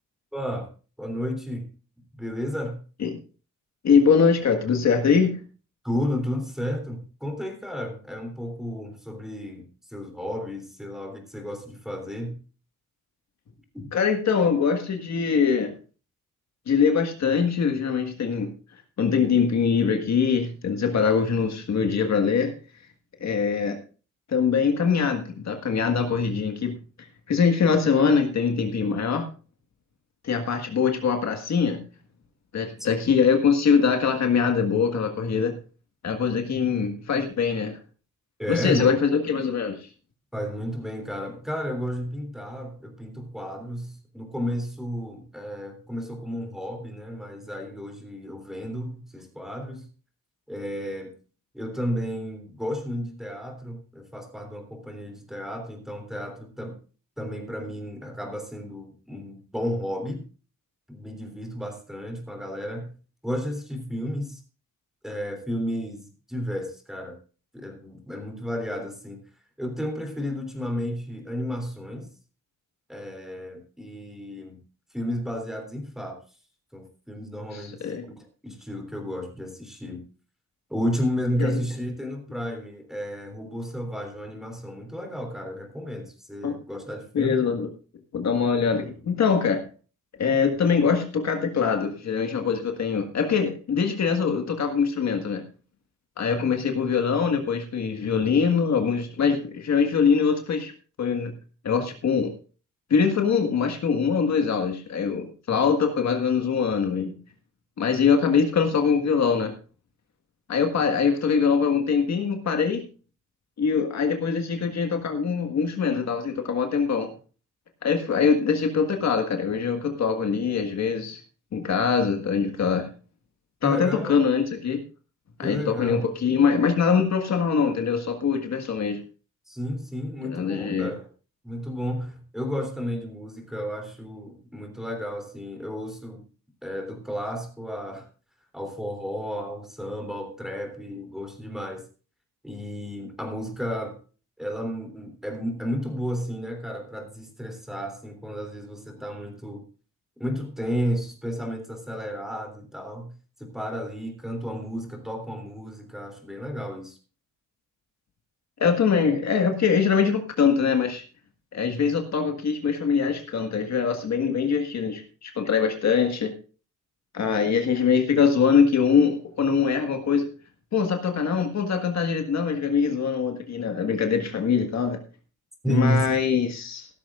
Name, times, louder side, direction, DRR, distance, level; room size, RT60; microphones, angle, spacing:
voice 1, 0.3-0.7 1.0-1.7 2.2-2.8 5.8-12.4 13.7-13.9 38.4-39.0 40.3-49.9 50.5-51.1 51.5-56.8 57.2-60.2 60.9-62.9 63.2-64.4 65.0-67.2 67.5-69.2 69.6-72.1 72.9-74.6 74.9-76.2 76.7-77.8 78.0-78.1 78.4-80.0 80.7-87.4 123.6-124.1 125.4-126.1 129.5-131.1 131.4-136.2 136.6-138.1 138.5-141.8 142.4-144.0 144.4-149.6 150.2-153.1 153.4-157.0 175.6-176.2, equal, ahead, 3 dB, 3.1 m, -32 dB
voice 2, 3.8-5.4 13.9-15.7 16.7-18.5 19.0-22.5 23.2-23.8 24.3-26.7 27.3-29.3 30.2-31.8 32.5-35.5 36.0-37.8 38.5-39.9 77.5-78.1 81.4-81.6 86.4-86.5 87.1-87.7 88.1-89.7 90.2-95.4 96.2-100.7 101.0-101.3 101.6-102.4 102.9-107.1 107.8-109.5 110.5-112.8 113.6-117.1 117.8-121.2 121.5-122.9 123.6-124.8 125.4-129.0 130.3-130.9 158.6-161.0 161.5-166.3 167.1-170.3 170.7-175.0 175.7-176.9, left 6 dB, 55° left, 5 dB, 1.7 m, -23 dB
16.0 x 13.0 x 2.5 m, 0.36 s
wide cardioid pair, 175°, 33 cm